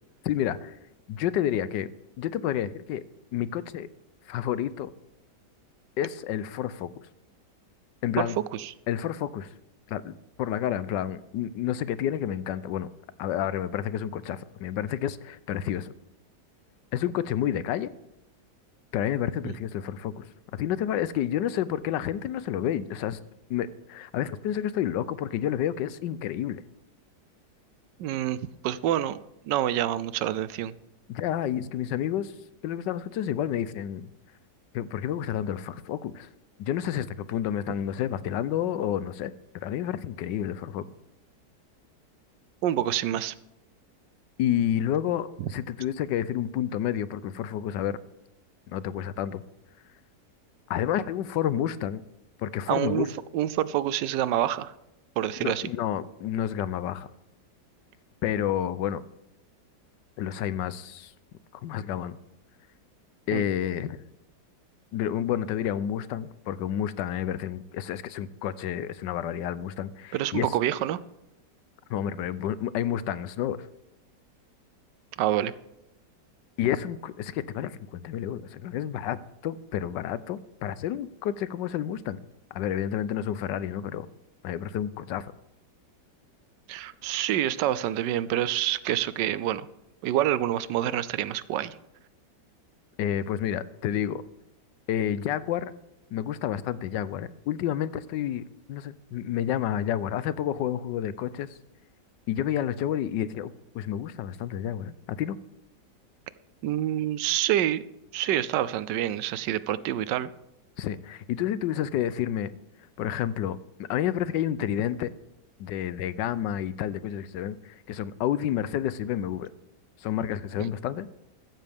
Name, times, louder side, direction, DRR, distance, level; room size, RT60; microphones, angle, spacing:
voice 1, 0.2-0.8 1.1-1.9 2.2-3.0 3.3-3.9 4.3-4.9 6.0-6.9 8.0-8.4 8.9-9.5 9.9-10.1 10.4-12.9 13.2-15.9 16.9-17.9 18.9-20.3 20.5-23.2 23.5-26.6 31.1-32.3 32.6-34.1 34.7-36.3 36.6-40.8 44.4-48.0 48.7-49.4 50.7-52.0 52.4-53.1 55.4-57.1 58.2-59.0 60.2-61.1 61.6-62.2 63.3-64.0 64.9-70.5 71.9-73.7 76.6-79.2 79.4-82.2 82.5-84.1 84.4-85.3 93.0-94.2 94.9-95.7 96.1-101.5 102.3-105.4 110.8-112.5 113.0-115.1 115.6-119.5 120.0-121.1, left 10 dB, 90° left, 16 dB, 1.3 m, -30 dB
voice 2, 8.2-8.7 19.4-19.5 28.0-28.4 28.6-29.2 29.5-30.7 42.6-43.3 45.4-45.5 52.7-53.1 53.3-54.7 55.2-55.6 63.3-63.4 70.1-71.0 75.2-75.5 86.7-89.7 90.0-91.7 106.6-107.8 108.1-110.3 120.6-120.7, right 12 dB, 85° right, 16 dB, 1.3 m, -27 dB
15.0 x 14.0 x 3.5 m, 0.87 s
omnidirectional pair, 1.9 m